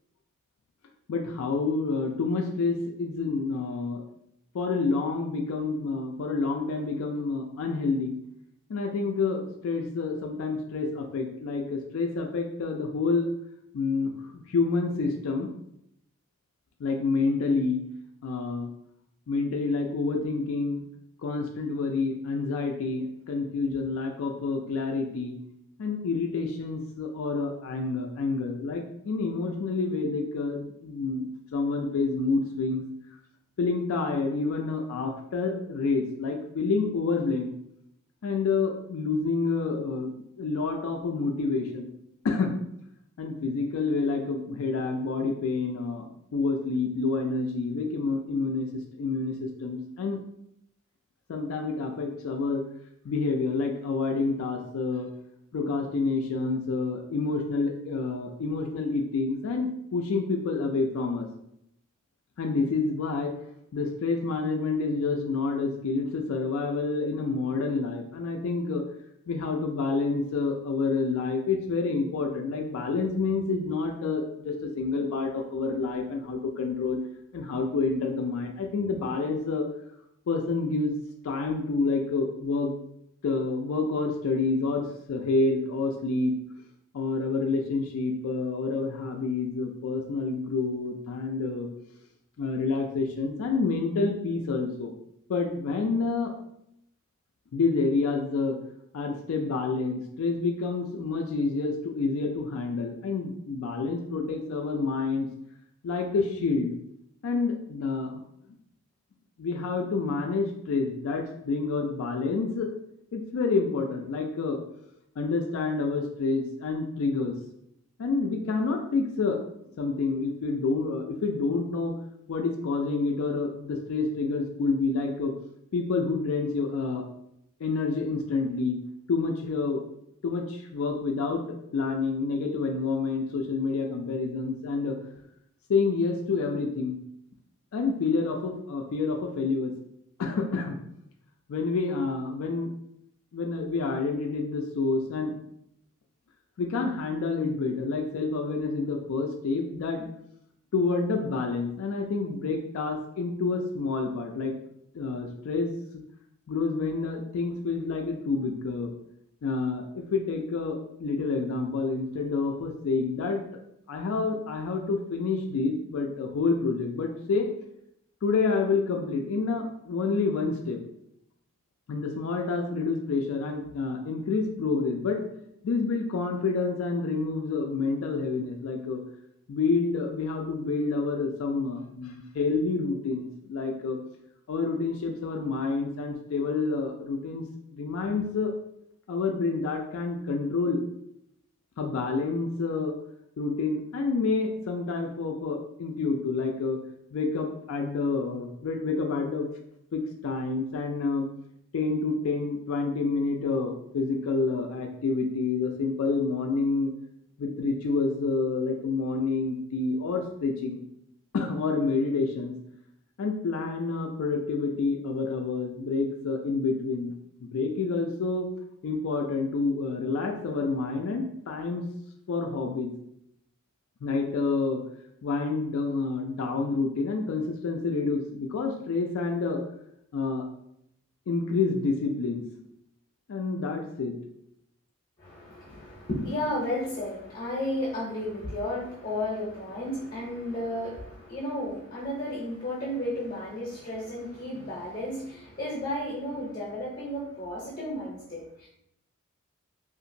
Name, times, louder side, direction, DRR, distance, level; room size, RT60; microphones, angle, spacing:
voice 1, 1.1-4.0 4.5-8.2 8.7-13.3 13.7-15.5 16.8-17.9 18.2-18.7 19.3-20.8 21.2-25.4 25.8-32.8 33.6-37.5 38.2-41.9 42.2-42.6 43.2-46.0 46.3-50.2 51.3-52.6 53.0-55.1 55.5-61.3 62.4-63.3 63.7-68.8 69.3-77.0 77.3-79.7 80.3-82.7 83.2-86.4 86.9-91.7 92.4-94.9 95.3-96.4 97.5-98.6 98.9-105.3 105.8-106.7 107.2-108.2 109.4-112.7 113.1-114.6 115.2-117.4 118.0-119.4 119.8-122.0 122.3-125.3 125.7-127.1 127.6-128.8 129.1-129.8 130.2-135.0 135.7-137.0 137.7-139.7 140.2-140.7 141.5-142.7 143.3-145.4 146.6-150.1 150.7-154.6 154.9-156.0 156.5-158.9 159.4-163.4 163.9-167.5 168.2-170.8 171.9-175.2 175.6-179.0 179.5-184.0 184.5-188.5 189.1-190.8 191.8-192.9 193.4-196.8 197.1-199.5 199.9-201.3 201.7-206.9 207.4-210.8 211.3-212.6 213.2-217.1 217.4-218.5 218.8-221.8 222.3-222.9 224.0-224.8 225.2-229.6 230.1-230.5 231.3-232.5 233.3-234.2, left 4 dB, 70° left, 3 dB, 0.3 m, -28 dB
voice 2, 235.2-248.7, left 1 dB, 40° left, -5 dB, 0.7 m, -33 dB
2.8 x 2.5 x 2.6 m, 0.76 s
head